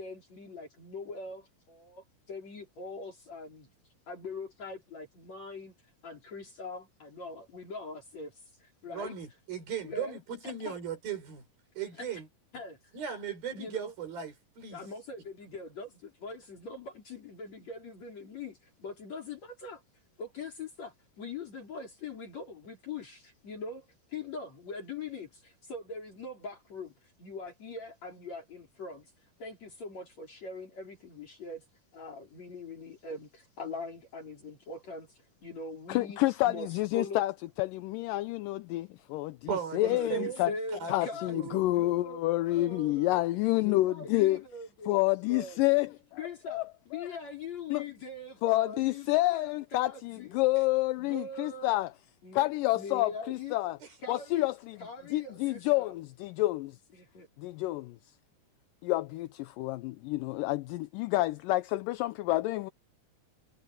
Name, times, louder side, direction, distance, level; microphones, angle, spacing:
voice 1, 0.0-3.7 4.1-5.7 6.0-9.2 9.8-10.2 10.4-10.8 12.0-12.1 12.5-12.8 13.5-13.9 14.7-19.8 20.2-26.9 27.2-29.1 29.4-31.6 31.9-35.1 35.4-36.2 36.4-36.7 36.9-37.2 39.8-43.2 43.6-44.9 45.3-45.6 46.2-50.4 51.0-51.7 52.2-53.6 54.0-54.5 54.8-55.9 56.9-57.3, left 3 dB, 45° left, 5.5 m, -42 dB
voice 2, 8.9-11.5 11.8-12.3 12.9-14.8 39.5-40.9 41.3-41.7 48.5-48.6 53.8-53.9, right 8 dB, 75° right, 7.8 m, -37 dB
voice 3, 35.9-37.3 37.6-40.5 40.9-44.4 44.9-46.0 46.5-46.7 46.9-47.1 47.7-47.8 48.4-51.9 52.3-53.8 54.1-54.9 55.1-56.8 57.4-58.0 58.8-62.7, left 18 dB, 80° left, 2.1 m, -29 dB
omnidirectional pair, 4.3 m